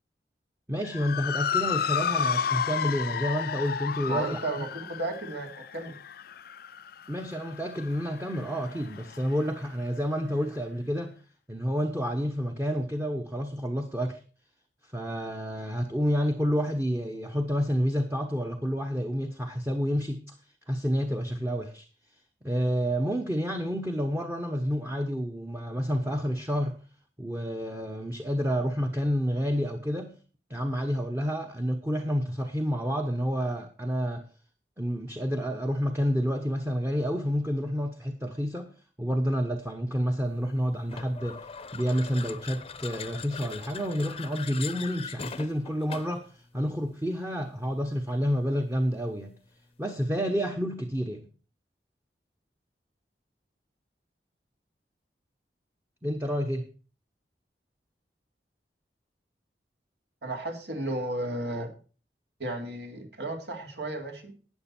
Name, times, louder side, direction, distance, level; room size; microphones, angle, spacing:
voice 1, 0.7-4.4 7.1-11.2 11.5-14.2 14.9-20.3 20.7-21.9 22.4-26.8 27.2-30.1 30.5-34.3 34.8-38.7 39.0-41.4 41.7-49.4 49.8-51.3 56.0-56.7, equal, 15° right, 1.0 m, -29 dB
Motor vehicle (road) / Siren, 0.8-9.4, left 7 dB, 60° left, 0.5 m, -32 dB
voice 2, 4.1-6.0 60.2-61.7 62.4-64.3, right 1 dB, 70° right, 2.9 m, -33 dB
Rolling Creak, 40.9-46.3, left 6 dB, 35° left, 0.8 m, -41 dB
12.5 x 9.3 x 4.5 m
head